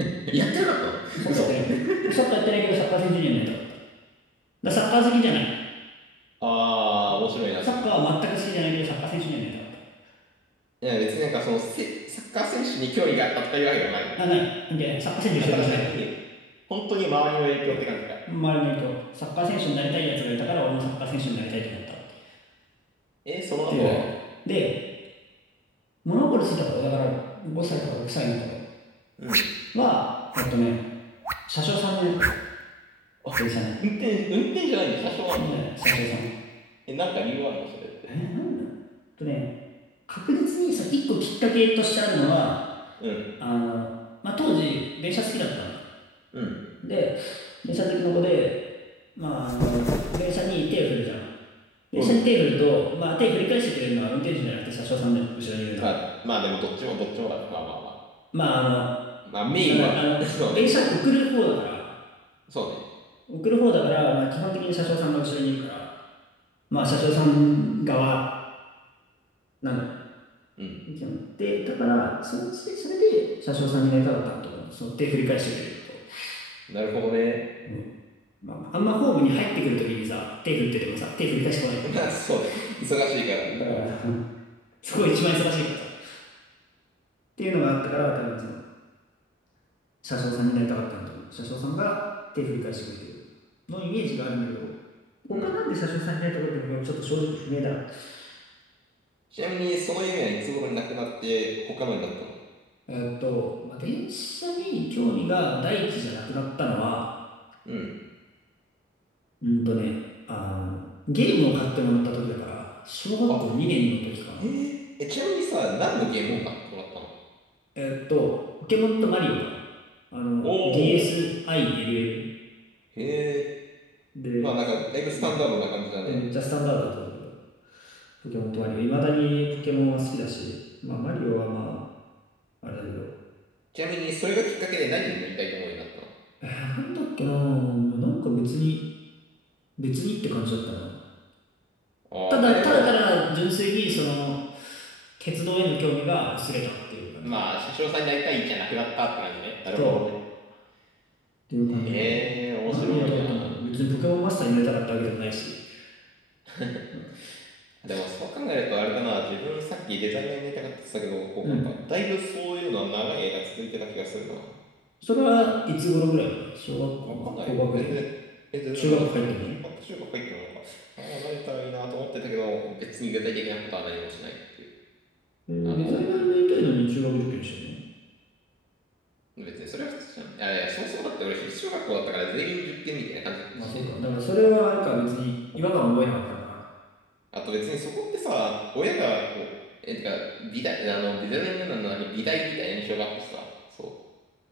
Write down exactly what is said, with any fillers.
やってなかった。サッカーやってないけどサッカー選手にはなった。だサッカー好きじゃない。ああ面白いな。サッカーは全く好きじゃないけどサッカー選手にはなった。いや別になんかそのサッカー選手に興味があったとかいうわけではない。あないでサッカー選手に興味がない。本当に周りの影響って感じか。周りの影響。サッカー選手になりたいやつがいたから俺もサッカー選手になりたいと思った。えその後で物心ついた頃だからごさいとかろくさいの頃は、えっとね、車掌さんのお一人さん。運転、運転じゃないんだ、車掌はね。車掌さん。え、なんか理由あるのそれって。え、なんだとね、確実にそのいっこきっかけとしてあるのは、うん、あの、まあ、当時、電車好きだったの。うん、で、電車好きの子で、まあ、あの電車に手を振るじゃん。電車に手を振ると、まあ、手を振り返してくれるのは運転手じゃなくて車掌さんで後ろにいるの。まあでもどっちもどっちもだ。まあまあまあ。まああの、まあ、メインはあの電車送る方だから、そうね、送る方だから、まあ、基本的に車掌さんが後ろにいるから、まあ車掌さん側なの、うん、でだからそのそれで車掌さんになりたかったと思う。その手振り返してくれると。なるほどね、うん、まあ、あんまホームに入ってくるときにさ手振っててもさ手振り返してこないから。そう忙しいからだからすごい一番忙しいからさっていうのがあったから、多分その車掌さんになりたかったんだと思う。車掌さんが手振り返してくれてるのイメージがあるんだけど、他なんで車掌さんになりたかったのかちょっと正直不明だ。ちなみにその夢はいつ頃になくなって他のになったの？えーっと、まあ、電車に興味が第一じゃなくなったのは、うん、うんとね、あのゲームを買ってもらった時だから、小学校にねんの時かな。えー、ちなみにさ、何のゲームを買ってもらったの？えーっと、ポケモンとマリオかな。あの ディーエスアイエルエル。へぇー。まあなんか、だいぶスタンダードな感じだね。めっちゃスタンダードだと思うけど、ポケモンとマリオ。いまだにポケモンは好きだし、まあマリオはまあ、あれだけど。ちなみにそれがきっかけで何になりたいと思うようになったの？えー、なんだっけなぁ、なんか別に、別にって感じだったな。ただ、ただただ純粋にその、鉄道への興味が薄れたっていうか、ね。まあ、車掌さんになりたいじゃなくなったって感じね。なるほどね。っていう感じで。えー、面白いな。別にポケモンマスターになりたかったわけでもないし。でもそう考えるとあれだな、自分さっきデザイナーになりたかったって言ったけど、こうなんかだいぶそういうのは長い間続いてた気がするな。それはいつ頃ぐらい？小学校、高学年？中学入ってるの？中学入ってるのか。ああ、なりたいなと思ってたけど、別に具体的なことは何もしないっていう。えー、デザイナーになりたいのに中学受験してるの？別にそれは普通じゃん。いやいや、そうそうだって俺、小学校だったから全員受験みたいな感じ。まあそうか。だからそれはなんか別に違和感覚えなかったから。あと別にそこってさ、親がこう、え、てか、美大、あの、デザイナーなのに美大みたいな印象があってさ、そ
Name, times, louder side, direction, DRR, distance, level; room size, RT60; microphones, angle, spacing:
voice 1, 0.0-2.2 6.4-7.7 10.8-14.2 15.4-16.1 16.7-18.2 23.3-24.1 29.2-29.4 33.2-33.3 33.8-35.5 36.9-37.7 43.0-43.3 46.3-46.5 51.9-52.2 55.8-56.0 56.2-57.9 59.3-59.9 60.2-60.8 62.5-62.8 70.6-70.8 76.7-77.4 81.8-83.5 95.3-95.5 99.3-102.3 107.7-107.9 113.3-113.4 114.4-117.1 120.4-121.1 123.0-123.4 124.4-126.2 133.7-136.1 142.1-142.9 143.9-144.0 147.2-150.1 151.7-153.4 156.5-156.8 157.1-157.4 157.8-164.4 167.1-168.0 168.5-169.0 169.5-174.3 175.6-176.1 179.4-183.8 187.3-189.5 189.9-193.4 193.8-193.9, right 1 dB, 30° right, -2 dB, 2.2 m, -28 dB
voice 2, 1.1-1.7 2.1-3.6 4.6-5.5 7.6-9.7 14.2-15.9 17.7-17.8 18.3-22.0 23.7-24.0 24.5-24.7 26.0-28.6 29.7-30.0 30.3-30.8 31.5-32.2 33.4-33.7 35.4-36.3 38.0-38.7 39.2-39.5 40.1-42.6 43.4-43.9 44.2-45.8 46.8-48.5 49.2-51.3 51.9-56.0 58.3-58.9 59.5-60.2 60.5-61.9 63.3-65.9 66.7-68.2 69.6-69.9 70.9-76.5 77.7-77.9 78.4-81.8 82.5-82.6 83.5-84.2 84.8-86.2 87.4-88.6 90.0-92.0 92.3-93.2 93.7-94.7 95.3-98.3 102.9-107.1 109.4-110.0 110.3-114.5 116.3-116.4 117.8-118.4 118.7-119.6 120.1-122.2 124.1-124.5 124.7-124.8 125.2-125.3 126.1-127.3 127.8-131.8 132.6-133.1 136.4-138.8 139.8-140.9 142.3-144.9 145.2-147.4 149.8-150.0 151.5-152.3 152.7-155.9 156.9-157.4 157.9-158.0 161.4-161.6 165.0-168.0 168.7-169.6 171.0-171.3 175.5-177.8 183.5-186.6, equal, 45° left, -2 dB, 2.5 m, -25 dB
sound 1, 29.3-29.7 30.3-30.5 31.2-31.6 32.2-32.6 33.3-33.5 35.3-36.3, right 3 dB, 15° right, 0.4 m, -26 dB
sound 2, 49.2-50.8, left 1 dB, 15° left, 0.9 m, -30 dB
9.7 x 9.3 x 6.9 m, 1.2 s
head